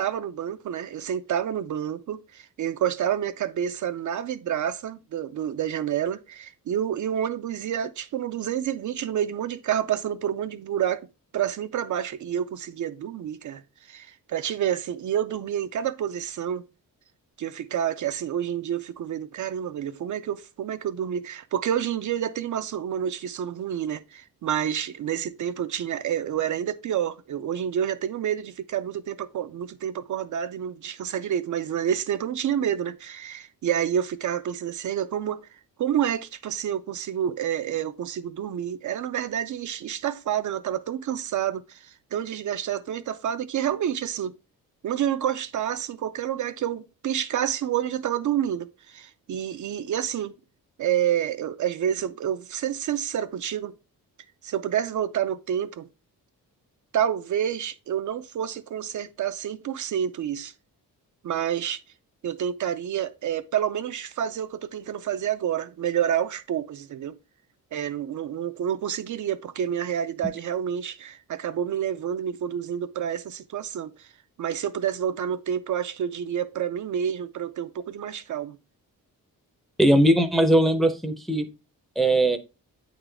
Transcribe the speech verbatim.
sentava no banco, né? Eu sentava no banco, eu encostava minha cabeça na vidraça do, do- da janela e o, e o ônibus ia, tipo, no duzentos e vinte no meio de um monte de carro, passando por um monte de buraco pra cima e pra baixo. E eu conseguia dormir, cara. Pra te ver, assim. E eu dormia em cada posição que eu ficava, que assim, hoje em dia eu fico vendo, caramba, velho, como é que eu, como é que eu dormi? Porque hoje em dia eu ainda tenho uma, so- uma noite de sono ruim, né? Mas nesse tempo eu tinha, é, eu era ainda pior. Eu- hoje em dia eu já tenho medo de ficar muito tempo, aco- muito tempo acordado e não descansar direito, mas nesse tempo eu não tinha medo, né? E aí eu ficava pensando assim, "Ega, como, como é que, tipo assim, eu consigo, é, é, eu consigo dormir? Era, na verdade, es- estafado, né? Eu tava tão cansado, tão desgastado, tão estafado, que realmente, assim, onde eu encostasse, em qualquer lugar que eu piscasse o olho, eu já tava dormindo. E, e, e, assim, é, eu- às vezes, eu, eu sendo sendo sincero contigo, se eu pudesse voltar no tempo, talvez eu não fosse consertar cem por cento isso, mas eu tentaria, é, pelo menos fazer o que eu estou tentando fazer agora, melhorar aos poucos, entendeu? É, não, não, não conseguiria, porque minha realidade realmente acabou me levando e me conduzindo para essa situação. Mas se eu pudesse voltar no tempo, eu acho que eu diria para mim mesmo, para eu ter um pouco de mais calma. E amigo, mas eu lembro assim que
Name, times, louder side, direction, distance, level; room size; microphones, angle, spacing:
voice 1, 0.0-11.1 11.3-13.6 13.9-16.6 17.4-44.3 44.8-50.3 50.8-53.7 54.4-55.9 56.9-60.5 61.2-61.8 62.2-67.1 67.7-74.1 74.4-78.6, right 9 dB, 60° right, 0.4 m, -28 dB
voice 2, 79.8-81.5 82.0-82.4, right 1 dB, ahead, 0.5 m, -19 dB
8.7 x 3.8 x 3.3 m
wide cardioid pair, 170°, 35 cm